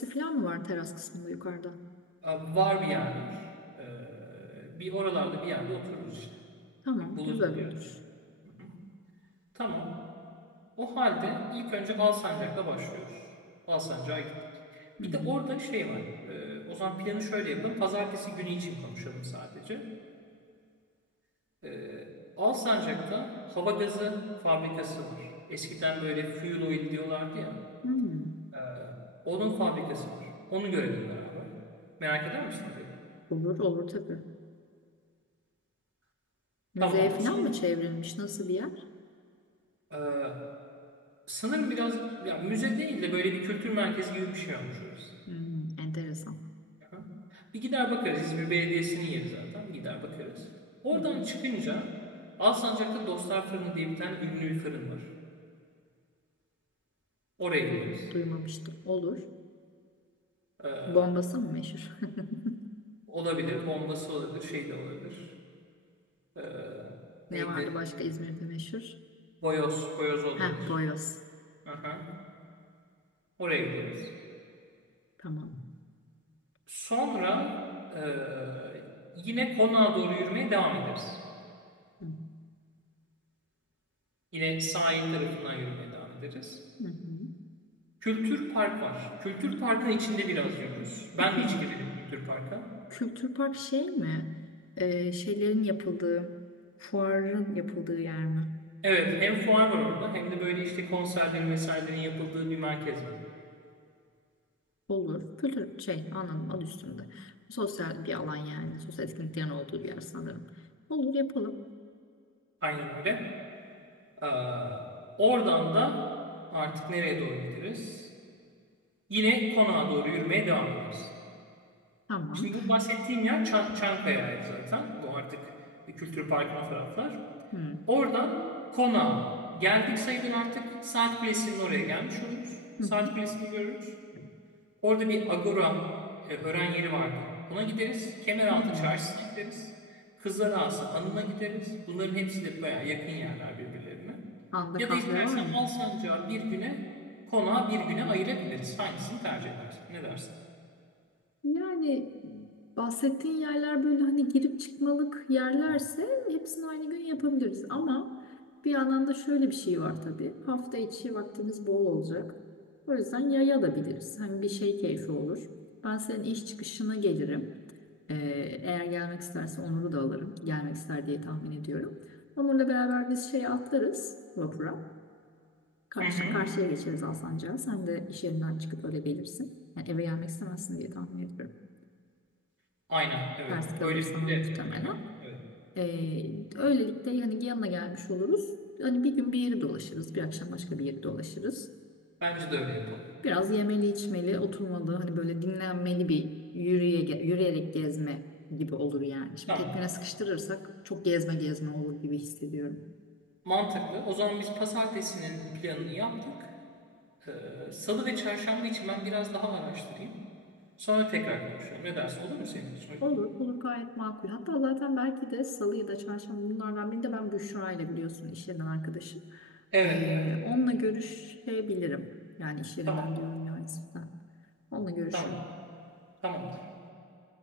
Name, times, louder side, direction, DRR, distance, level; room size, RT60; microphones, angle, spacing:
voice 1, 0.0-1.9 6.8-7.9 15.0-15.4 27.8-28.4 33.3-34.3 36.7-38.8 45.3-46.4 50.9-51.3 57.7-59.2 60.9-62.7 67.3-68.9 70.4-71.1 75.2-75.6 82.0-82.2 86.8-87.4 91.4-91.5 92.9-94.4 94.8-96.4 96.8-98.6 104.9-110.5 110.9-111.6 122.1-122.6 127.5-127.9 132.8-133.1 134.1-134.3 138.5-139.0 144.5-145.7 146.5-146.7 151.4-158.1 158.6-162.4 162.9-165.5 165.8-167.5 168.1-172.0 172.4-174.1 174.4-174.8 175.9-181.5 183.5-185.0 185.8-188.5 188.8-191.7 193.2-202.9 213.0-219.5 219.8-224.2 224.7-225.4, left 2 dB, 80° left, 4 dB, 1.1 m, -32 dB
voice 2, 2.2-3.5 3.8-6.3 7.0-7.4 8.4-8.8 9.5-9.9 10.8-13.2 13.7-14.4 15.0-19.9 21.6-22.1 22.4-27.6 28.5-28.9 29.2-31.5 32.0-32.9 36.8-37.5 39.9-40.4 41.3-45.1 46.9-47.1 47.3-50.5 50.8-51.9 52.4-55.1 57.4-58.0 60.6-61.0 63.1-65.3 66.4-67.0 67.3-67.8 69.4-70.6 71.7-72.2 73.4-74.1 76.7-77.6 77.9-78.9 79.1-81.2 84.3-86.6 88.0-92.7 98.8-103.2 112.6-113.3 114.2-114.9 115.2-116.1 116.5-118.1 119.1-121.1 122.4-125.5 125.9-127.2 127.9-128.4 128.7-132.6 132.9-133.9 134.8-135.9 136.2-139.7 140.2-144.2 144.8-146.8 147.3-150.3 176.0-176.4 182.9-185.4 192.2-193.0 199.5-199.7 203.4-206.4 207.2-210.2 210.8-213.2 219.7-220.4 222.9-223.1 225.1-225.4 226.2-226.6, equal, 65° right, -2 dB, 3.7 m, -31 dB
27.5 x 16.5 x 9.4 m, 2.3 s
head